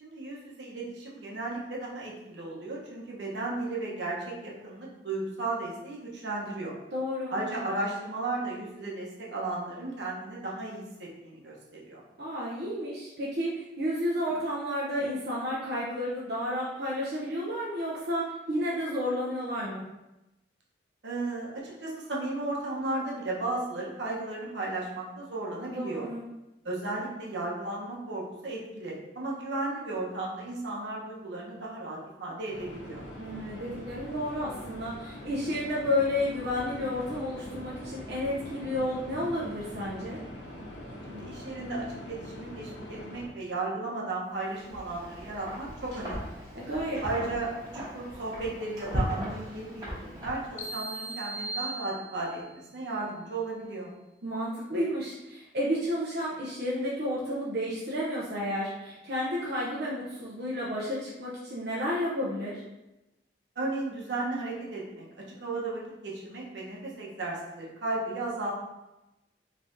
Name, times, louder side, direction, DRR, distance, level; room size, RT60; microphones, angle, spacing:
voice 1, 0.0-6.7 7.3-12.0 21.0-26.0 26.6-33.0 41.1-46.4 47.0-53.9 63.6-68.5, right 2 dB, 80° right, -4 dB, 0.9 m, -35 dB
voice 2, 6.9-7.3 12.2-19.8 25.6-26.2 33.1-40.2 46.5-47.3 54.2-62.6, left 1 dB, 60° right, -6 dB, 0.6 m, -31 dB
sound 1, 32.5-43.3, left 1 dB, 85° left, 0.9 m, -43 dB
Wind, 44.4-50.9, equal, 20° right, 1.1 m, -38 dB
sound 2, 50.6-52.5, right 2 dB, 45° left, 0.4 m, -38 dB
3.5 x 3.3 x 2.6 m, 0.98 s
head